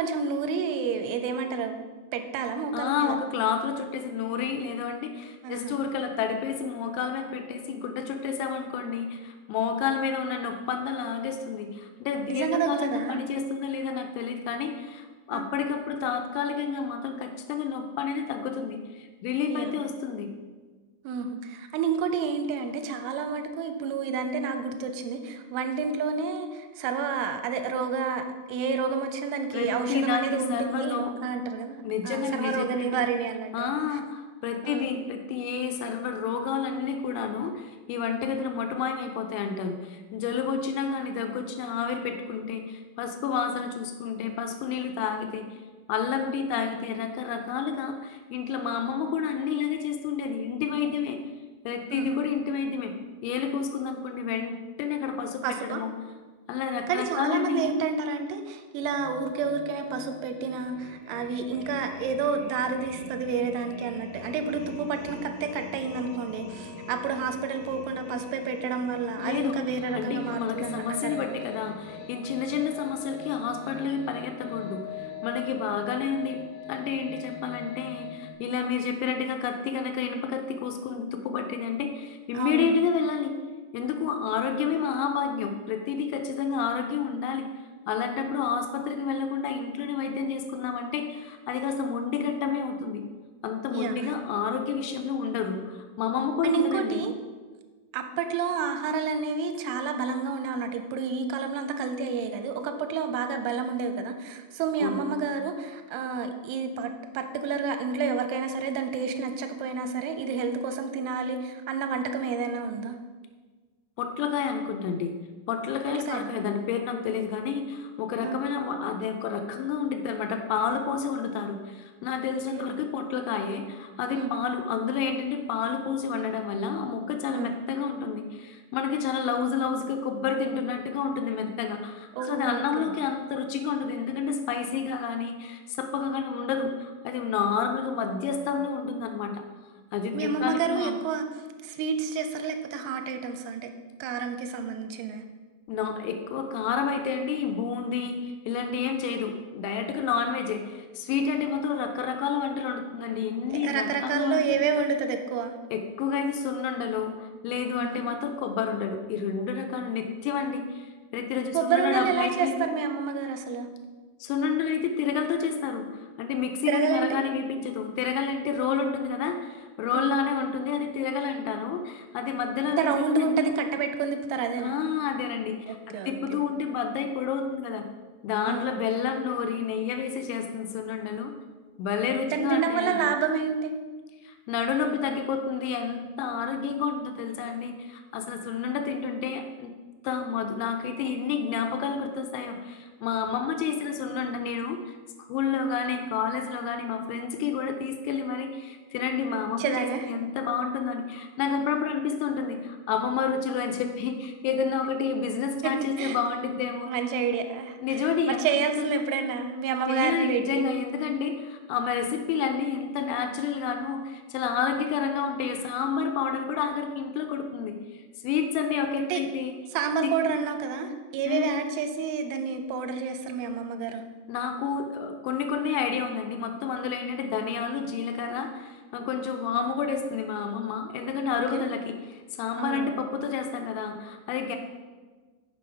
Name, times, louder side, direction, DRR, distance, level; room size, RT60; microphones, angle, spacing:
voice 1, 0.0-1.8 2.1-3.2 5.4-5.8 12.3-13.2 15.3-15.5 19.5-19.8 21.0-34.0 34.6-34.9 51.9-52.2 55.4-55.8 56.9-71.4 82.3-82.8 93.7-94.1 96.4-97.1 97.9-113.0 115.9-116.4 118.2-118.4 122.3-122.8 124.1-124.4 127.3-127.5 132.1-132.9 140.1-141.3 141.6-143.7 144.0-145.2 153.5-155.6 157.8-158.0 161.5-163.7 166.7-167.1 169.9-170.2 172.8-174.8 175.7-176.2 178.4-178.8 182.3-183.7 199.6-200.1 205.6-206.2 206.9-210.7 219.0-219.2 219.7-224.0 231.5-231.6 232.6-233.1, right 6 dB, 85° right, 7 dB, 2.9 m, -29 dB
voice 2, 2.7-20.3 29.5-31.2 31.8-33.1 33.5-45.5 45.9-51.2 51.7-52.9 53.2-55.9 56.5-57.8 69.2-69.6 70.0-76.4 76.7-83.4 83.7-87.5 87.9-93.0 93.4-97.1 104.8-105.1 114.0-115.2 115.5-139.4 139.9-141.0 145.7-154.6 155.7-162.7 164.2-173.5 174.6-177.9 178.2-181.3 181.8-183.1 184.2-189.7 190.0-206.9 207.8-208.5 208.8-209.0 209.9-219.5 220.0-220.3 221.2-221.6 224.3-234.6, left 7 dB, 85° left, 5 dB, 3.3 m, -30 dB
sound 1, 58.8-78.3, left 7 dB, 70° left, 2.9 m, -41 dB
7.1 x 6.2 x 4.7 m, 1.3 s
omnidirectional pair, 5.9 m